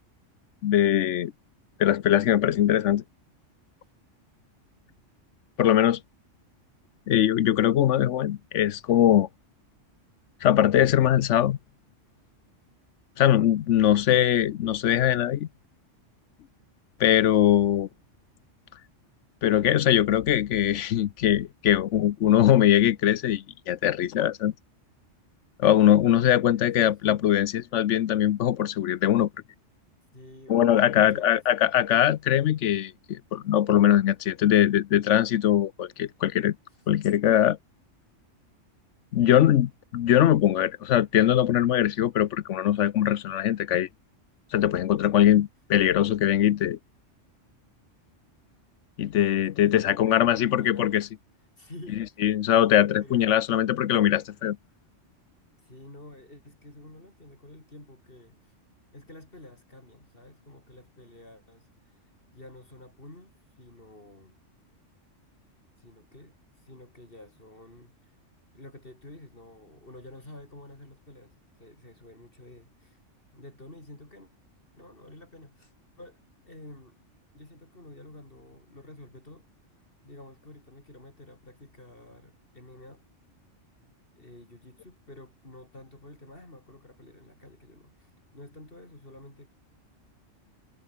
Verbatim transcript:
de, de las peleas que me parece interesante. Por lo menos, eh, yo, yo creo que uno de joven es como, o sea, aparte de ser más alzado, o sea, no, no se, no se deja de nadie, pero, pero que, o sea, yo creo que, que, que, que uno a medida que crece y, y aterriza bastante, o uno, uno se da cuenta de que la, la prudencia es más bien también como por seguridad de uno, porque, Sí, bueno, obvio. acá, acá, acá, acá créeme que, que por, no, por lo menos en accidentes de, de, de tránsito o cualquier, cualquier, cualquier cagada, yo, no- yo no me pongo, agre- o sea, tiendo a no ponerme agresivo, pero porque uno no sabe cómo reacciona la gente, que hay, o sea, te puedes encontrar con alguien peligroso que venga y te, y te, te, te saca un arma así porque, porque sí. Sí, Sí, sí, sí, o sea, o te da tres Eh, puñaladas solamente porque lo miraste feo. sí, no, e- es que eso uno lo entiende con el tiempo, que es que las peleas cambian, ¿sabes? Como que las peleas ya no son a puños, sino, sino que, sino que ya son, lo que te, tú dices, no, uno ya no sabe cómo van a ser las peleas, se, se suben mucho de, de tono y siento que no, no, no vale la pena. Pero, em, yo siento que uno dialogando lo resuelve todo. Digamos que ahorita me quiero meter a practicar M M A, eh, Jiu-Jitsu, pero no tanto por el tema, "Ah, me voy a colocar a pelear en la calle, que yo no. No es tanto eso, solamente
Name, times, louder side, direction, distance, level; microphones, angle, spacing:
voice 1, 0.6-1.3 1.8-3.0 5.6-6.0 7.1-9.3 10.4-11.6 13.2-15.5 17.0-17.9 19.4-24.5 25.6-29.3 30.5-36.6 36.9-37.6 39.1-43.9 44.5-46.8 49.0-51.1 52.2-54.6, left 11 dB, 75° left, 1.0 m, -21 dB
voice 2, 30.1-31.5 36.7-36.8 49.7-51.0 51.6-52.2 53.0-53.9 55.6-58.5 58.9-64.4 65.8-67.9 68.5-73.0 73.3-74.3 74.8-75.7 76.0-76.2 76.4-77.0 77.3-79.5 80.0-83.1 84.2-89.5, left 1 dB, 45° left, 5.5 m, -49 dB
omnidirectional pair, 1.3 m